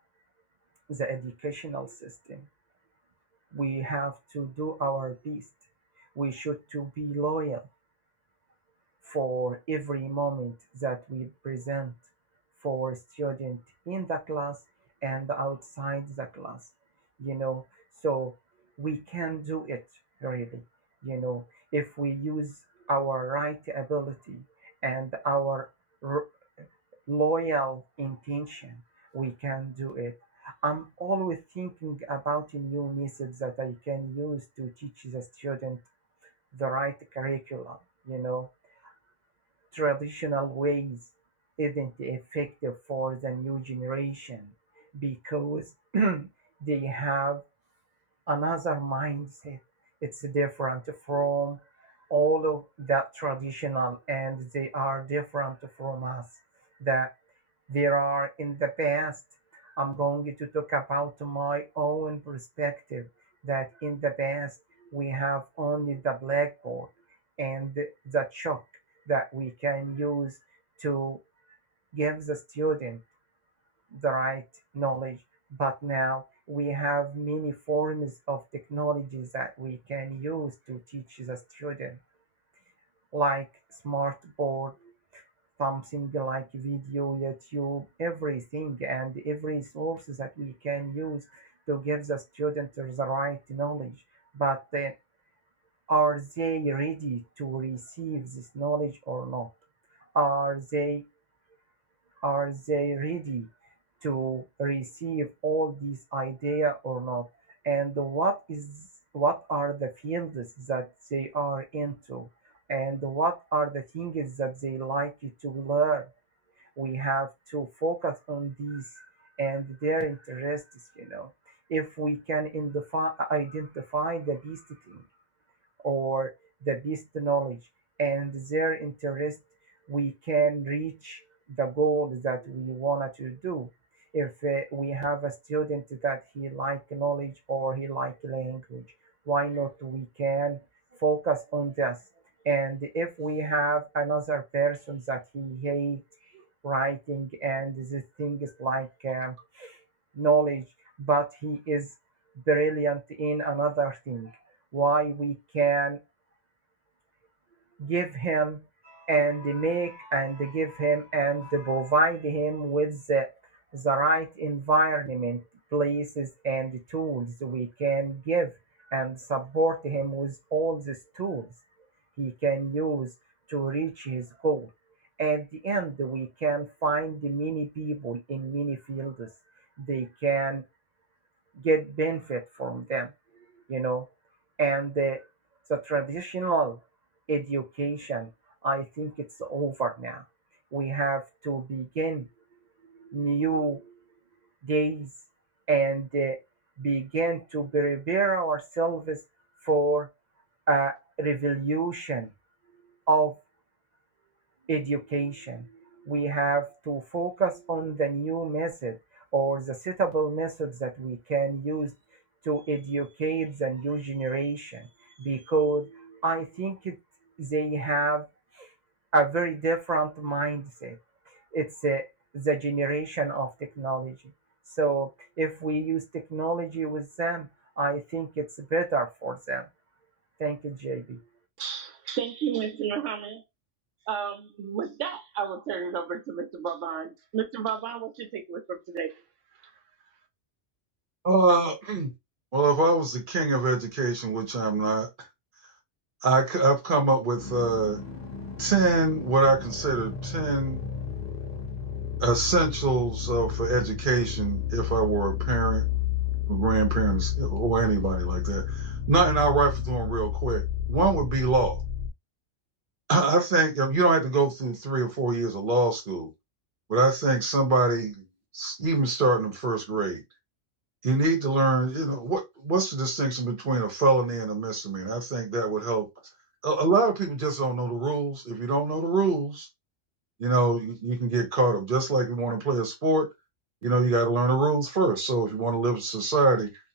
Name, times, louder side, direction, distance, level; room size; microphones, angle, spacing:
voice 1, 0.9-2.5 3.5-5.4 6.2-7.6 9.1-10.5 10.8-11.9 12.6-13.6 13.9-14.6 15.0-16.6 17.2-17.6 18.0-18.3 18.8-19.8 20.2-20.6 21.0-21.4 21.7-22.5 22.9-24.4 24.8-25.7 26.0-26.3 26.6-26.7 27.1-28.8 29.1-30.1 30.4-35.8 36.5-37.8 38.1-38.5 39.7-41.0 41.6-44.5 44.9-46.3 46.6-47.4 48.3-49.6 50.0-51.6 52.1-56.2 56.8-57.1 57.7-59.2 59.5-63.1 63.4-64.5 64.9-66.9 67.4-68.6 69.1-70.3 70.8-71.2 71.9-73.0 73.9-74.4 74.7-75.2 75.6-82.0 83.1-83.5 83.8-84.7 85.1-85.2 85.6-94.0 94.3-94.9 95.9-99.5 100.1-101.0 102.2-103.5 104.0-107.3 107.6-108.9 109.1-112.3 112.7-116.1 116.8-119.1 119.4-120.6 121.0-121.3 121.7-125.0 125.8-126.3 126.6-127.6 128.0-129.4 129.9-131.2 131.6-133.7 134.1-138.8 139.3-140.6 141.0-142.0 142.4-146.0 146.6-149.8 150.2-150.7 151.0-151.9 152.5-154.4 154.7-156.0 157.8-163.3 163.7-165.4 165.7-168.5 168.9-171.5 172.2-173.1 173.5-174.7 175.2-179.3 179.8-180.6 181.6-183.1 183.7-184.1 184.6-185.3 185.7-186.8 187.3-188.3 188.6-190.2 190.7-192.3 193.0-193.9 194.6-195.1 195.7-196.4 196.8-199.2 199.6-200.1 200.7-202.3 203.1-203.4 204.7-205.7 206.0-209.0 209.3-211.9 212.4-214.9 215.2-217.0 217.4-218.3 218.5-218.7 219.1-221.0 221.5-222.1 222.3-224.2 224.8-225.1 225.4-227.5 227.8-229.7 230.4-231.2, right 4 dB, 65° right, 0.4 m, -29 dB
voice 2, 231.6-233.4 234.1-239.1, right 8 dB, 85° right, 1.0 m, -32 dB
voice 3, 241.2-242.1 242.5-245.1 246.2-248.0 248.6-250.8 252.2-255.8 256.5-260.6 260.9-261.8 263.1-266.3 266.9-268.2 268.5-270.2 271.0-276.0 276.6-279.7 280.4-283.2 283.8-286.7, right 3 dB, 50° right, 0.9 m, -24 dB
sound 1, 247.4-262.1, left 10 dB, 40° left, 0.7 m, -31 dB
2.5 x 2.4 x 2.7 m
omnidirectional pair, 1.2 m